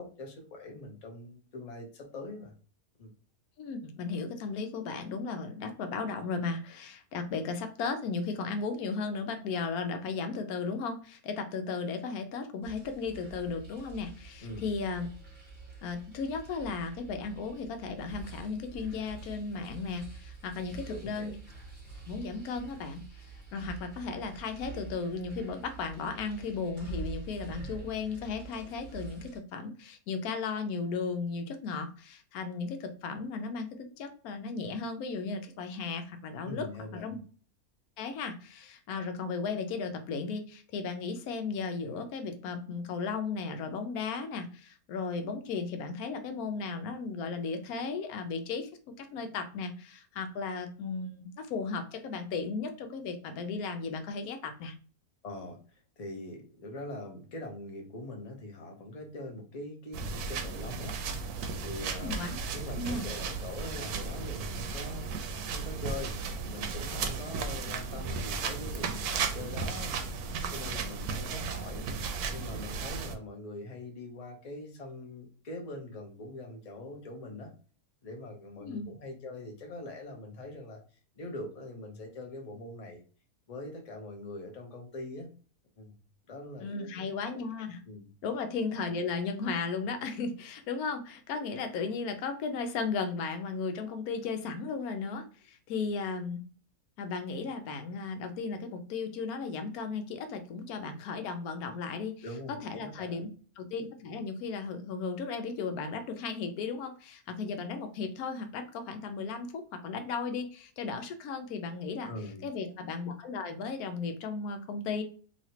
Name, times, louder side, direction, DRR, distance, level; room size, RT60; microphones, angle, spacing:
voice 1, 0.0-2.5 3.0-3.1 14.4-14.6 20.9-21.4 36.4-37.2 55.2-61.0 61.6-65.1 65.5-71.9 72.3-77.5 78.0-80.8 81.1-83.0 83.5-85.3 85.8-85.9 86.3-87.1 87.9-88.1 102.2-103.2 112.0-112.7, left 2 dB, 35° left, 2 dB, 0.6 m, -43 dB
voice 2, 3.6-15.1 15.8-21.3 22.1-23.0 23.5-36.7 36.9-37.2 38.0-48.7 49.0-54.7 62.0-62.4 62.8-63.1 78.6-78.9 86.6-87.8 88.2-96.4 97.0-102.2 102.6-103.3 103.6-112.1 112.4-115.0, left 4 dB, 80° left, 7 dB, 1.1 m, -35 dB
sound 1, 12.6-29.4, right 4 dB, 15° right, 1.2 m, -46 dB
sound 2, 59.9-73.2, right 5 dB, 90° right, 1.1 m, -35 dB
3.1 x 2.7 x 2.8 m, 0.39 s
omnidirectional pair, 1.6 m